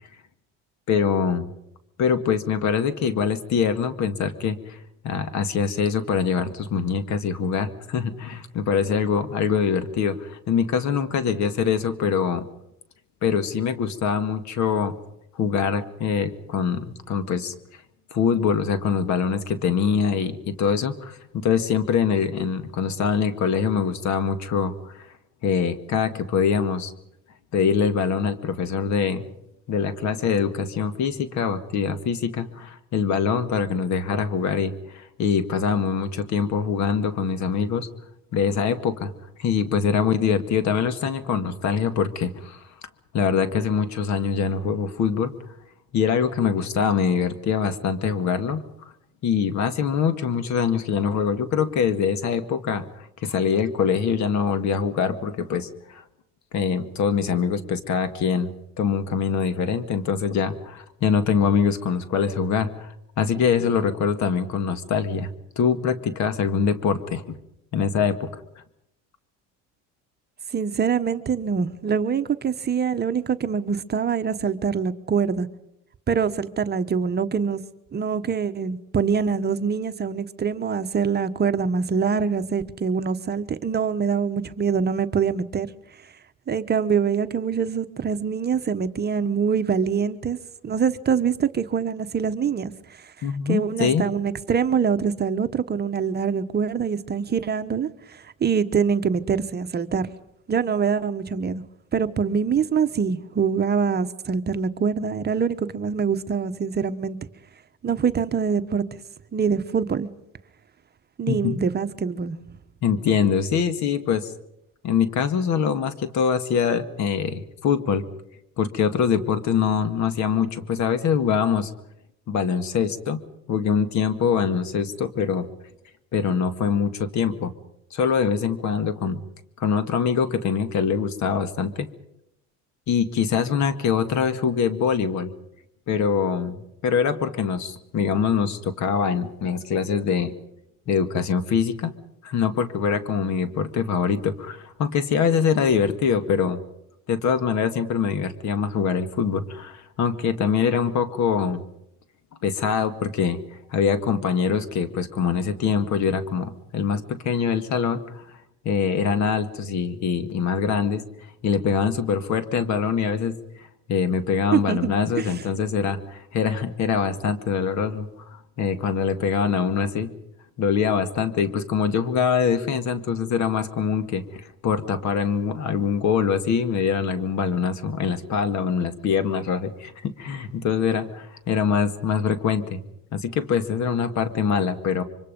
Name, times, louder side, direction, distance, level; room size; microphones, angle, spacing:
voice 1, 0.9-1.5 2.0-4.8 5.0-12.5 13.2-15.0 15.4-17.5 18.1-25.1 25.4-26.9 27.5-29.3 29.7-37.9 38.3-39.1 39.4-42.6 43.1-45.3 45.9-48.6 49.2-56.0 56.5-58.5 58.8-67.4 67.7-68.4 93.2-94.0 111.3-111.6 112.8-114.3 114.8-118.0 118.6-121.7 122.3-123.2 123.5-125.5 126.1-127.5 127.9-129.2 129.6-131.9 132.9-135.3 135.9-140.3 140.9-141.9 142.2-146.6 147.1-151.6 152.4-153.4 153.7-158.2 158.6-161.0 161.4-163.4 163.9-170.1 170.6-182.8 183.1-185.0, left 6 dB, 60° left, 1.9 m, -24 dB
voice 2, 70.5-75.5 76.1-77.6 77.9-85.7 86.5-90.4 90.6-92.7 93.0-93.1 93.5-100.1 100.5-101.6 101.9-107.2 107.8-108.8 109.3-110.1 111.2-112.4 164.5-165.4, right 6 dB, 30° right, 1.1 m, -24 dB
26.5 x 24.5 x 5.3 m
cardioid pair, 105°, 32 cm